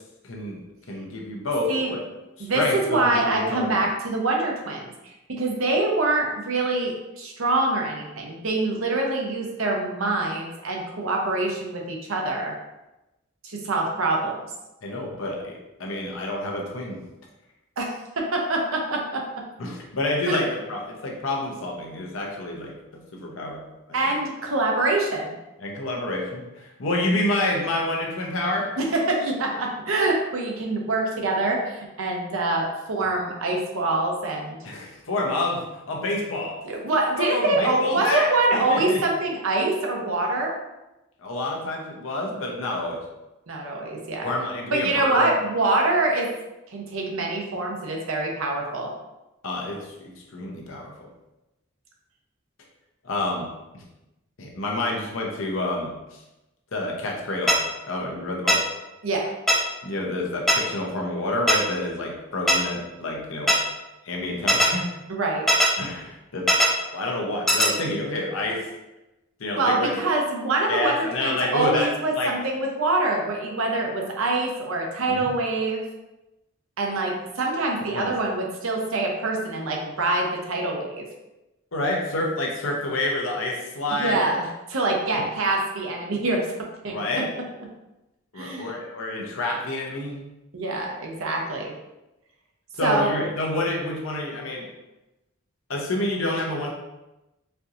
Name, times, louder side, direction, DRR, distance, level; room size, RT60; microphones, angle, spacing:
voice 1, 0.2-0.6 0.9-2.0 2.4-3.8 14.8-17.0 19.6-23.6 23.9-24.1 25.6-28.7 34.6-36.6 37.1-39.0 41.2-43.0 44.2-45.3 49.4-51.1 53.0-53.8 54.4-55.9 56.7-57.6 57.9-58.6 59.8-63.5 64.0-64.9 65.8-66.5 66.9-68.6 69.4-70.0 70.7-71.9 72.1-72.3 75.1-75.4 77.9-78.1 81.7-84.3 85.1-85.2 86.9-87.3 88.3-90.2 92.7-94.7 95.7-96.7, left 2 dB, 70° left, -1 dB, 0.8 m, -28 dB
voice 2, 2.4-12.5 13.4-14.4 17.8-19.4 20.3-20.4 23.9-25.3 28.8-34.6 36.6-40.6 43.5-44.3 44.7-46.3 46.7-48.9 59.0-59.3 65.1-65.5 69.6-75.8 76.8-81.0 84.0-86.4 86.8-87.0 88.4-88.7 90.5-91.7 92.8-93.2, right 2 dB, 75° right, 0 dB, 0.7 m, -25 dB
Synth ui interface click netural count down ten seconds, 57.5-57.6 58.5-58.6 59.5-59.6 60.5-60.6 61.5-61.6 62.5-62.6 63.5-63.6 64.5-64.7 65.5-65.7 66.5-66.7 67.5-67.7, equal, ahead, 0.3 m, -17 dB
4.4 x 2.7 x 2.5 m, 0.98 s
head